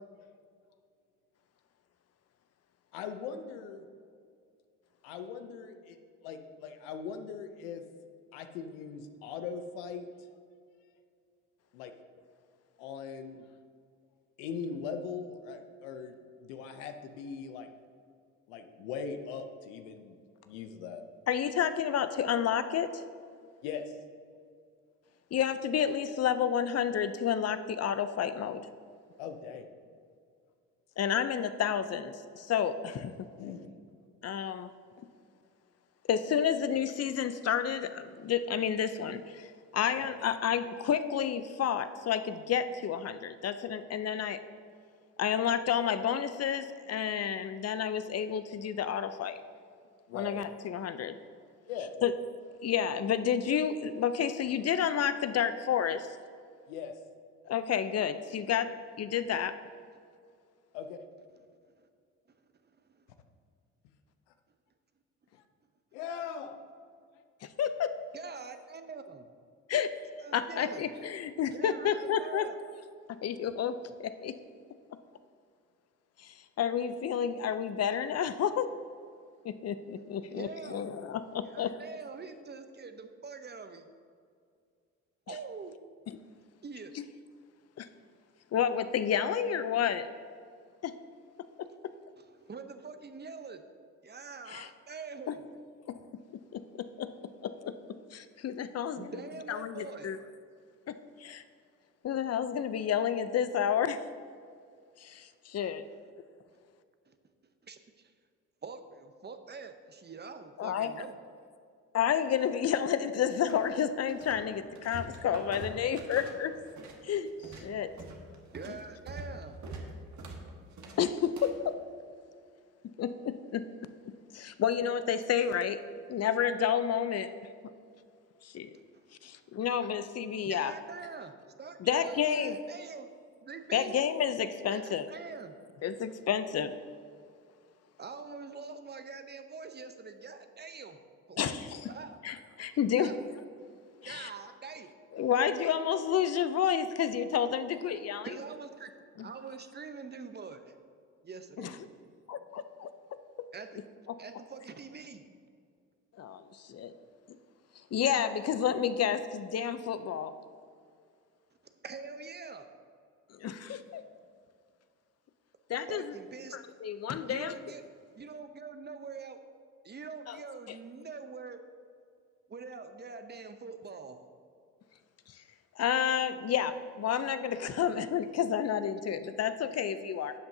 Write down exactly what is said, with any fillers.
I wonder, I wonder, it, like, like, I wonder if I can use auto fight, like, on any level, or, or do I have to be, like, like, way up to even use that? Are you talking about to unlock it? Yes. You have to be at least level one hundred to unlock the auto fight mode. Oh, dang. And I'm in the thousands, so um, as soon as the new season started, I mean this one, I I quickly fought so I could get to one hundred. That's what, and then I I unlocked all my bonuses, and then I was able to do the auto fight when I got to one hundred. Yeah. So, yeah, but did you? Okay, so you did unlock the Dark Forest. Yes. Okay, good. So you got you did that. Okay. Yeah. God damn. Are you okay? Are we feeling? Are we better now? Yeah. God damn, he just scared the fuck out of me. Yeah. What, with the yelling or what? With the fucking yelling. Yeah. Damn. Who the hell's gonna be yelling at this? Who the hell's gonna be yelling at this hour? Shit. Fuck, man. Fuck that shit. I'm fucking I ain't gonna be yelling at this hour because I'm trying to get the cops called by the neighbors. Shit. Yeah, damn. Well, you know what they say, right? Never a dull moment. Shit. No, but C B, yeah. That game, that game is expensive. It's expensive. I almost lost my goddamn voice yesterday. God damn. Dude. God damn. Why'd you almost lose your voice? Because you told them to quit yelling? I was, I was screaming too much yesterday. At the, at the fucking T V. Oh, shit. Yeah, because let me guess, cause damn football. Hell yeah. That doesn't hurt me one damn. You don't go nowhere else. You don't go nowhere without goddamn football. Uh, yeah. Well, I'm not going to comment because I'm not into it, but that's okay if you are.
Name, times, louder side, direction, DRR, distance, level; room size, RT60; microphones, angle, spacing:
voice 1, 2.9-3.9 5.0-6.0 6.2-7.8 8.3-10.1 11.7-11.9 12.8-13.5 14.4-17.7 18.5-20.2 20.4-21.0 23.6-23.8 29.2-29.7 33.4-33.7 39.9-40.1 50.1-50.4 51.7-52.1 56.7-56.9 60.7-61.0 65.3-65.4 65.9-66.6, left 6 dB, 90° left, 8 dB, 0.7 m, -40 dB
voice 2, 21.3-22.9 25.3-28.7 31.0-33.3 34.2-34.7 36.1-44.4 45.2-49.4 50.1-51.2 52.0-52.1 52.6-56.1 57.5-58.7 59.0-59.5 67.4-67.9 69.7-70.0 70.3-72.5 73.2-74.3 76.2-78.7 79.4-81.8 87.8-87.9 88.5-90.1 90.8-90.9 91.6-91.9 94.5-94.7 95.3-95.4 96.5-97.1 97.4-97.7 98.1-99.1 99.5-100.2 101.2-101.4 102.0-104.0 105.0-105.8 110.6-110.9 111.9-116.5 117.0-117.3 117.6-117.9 121.0-121.7 123.0-123.6 124.3-125.8 126.1-127.3 128.5-128.7 129.2-130.7 131.8-132.6 133.7-135.1 135.8-136.7 141.4-141.9 142.2-143.1 144.0-144.3 145.1-148.3 149.2-149.3 151.6-151.7 152.3-152.9 153.4-153.5 154.1-154.2 156.2-156.4 156.7-156.9 157.9-160.3 163.4-164.0 165.7-166.0 166.5-167.5 170.3-170.4 175.8-180.3, left 8 dB, 45° left, 12 dB, 0.6 m, -30 dB
voice 3, 68.1-69.3 70.2-71.0 71.5-72.6 80.3-80.9 81.5-83.8 85.3-85.7 86.6-86.9 92.2-93.6 94.0-95.5 99.0-100.1 107.1-107.2 107.6-108.1 108.6-111.2 118.5-119.6 129.2-129.3 130.4-131.3 131.6-133.1 133.4-134.0 134.7-135.6 138.0-141.0 141.3-142.2 142.6-143.1 144.0-144.9 148.2-148.9 149.2-150.7 151.2-151.8 153.5-153.8 154.2-155.2 161.8-162.7 165.9-166.6 167.2-167.8 168.1-169.4 169.8-171.6 172.5-174.2, right 4 dB, 30° right, 8 dB, 0.8 m, -44 dB
sound 1, 113.5-114.5 114.7-117.0 117.3-121.7, right 2 dB, 55° right, 1.5 m, -44 dB
12.0 x 7.8 x 2.8 m, 2.2 s
supercardioid pair, 60°, 35 cm